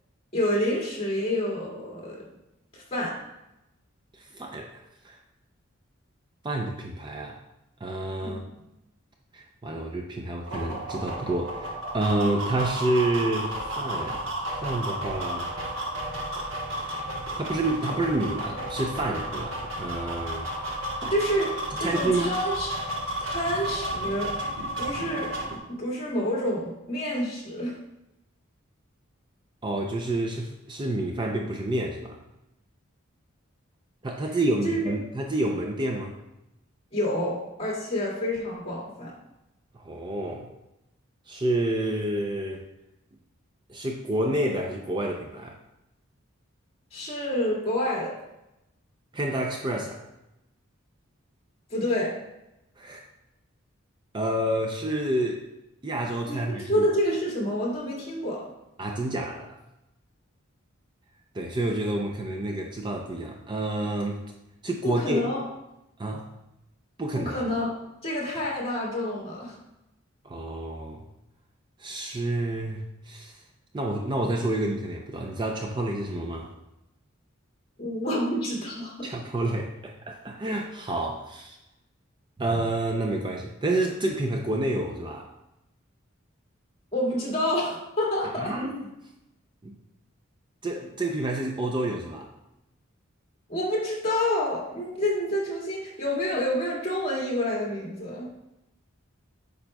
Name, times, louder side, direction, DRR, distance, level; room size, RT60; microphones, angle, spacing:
voice 1, 0.3-2.2 2.7-3.1 8.2-8.4 9.7-9.8 21.1-21.5 21.8-22.8 23.2-24.3 24.8-25.3 25.8-27.7 34.6-34.8 36.9-39.1 46.9-48.2 51.7-52.1 56.3-58.4 64.8-65.4 67.1-67.7 68.0-69.6 77.8-79.1 86.9-88.5 93.5-98.3, left 1 dB, 30° left, -5 dB, 2.1 m, -28 dB
voice 2, 4.1-5.2 6.4-7.4 7.8-8.4 9.3-15.5 17.4-20.6 21.0-21.1 21.8-22.3 29.6-32.2 34.0-36.1 39.7-40.5 41.3-42.6 43.7-45.6 49.1-50.0 52.8-53.0 54.1-55.4 55.8-56.9 58.8-59.6 61.3-64.2 64.6-65.2 66.0-66.3 67.0-67.4 70.2-71.1 71.8-73.4 73.7-76.5 79.0-81.6 82.4-85.3 88.4-88.9 89.6-89.7 90.6-92.3, right 1 dB, 25° right, 2 dB, 0.4 m, -29 dB
sound 1, 10.4-25.6, right 1 dB, 75° right, 1.2 m, -32 dB
8.7 x 5.4 x 2.3 m, 0.90 s
head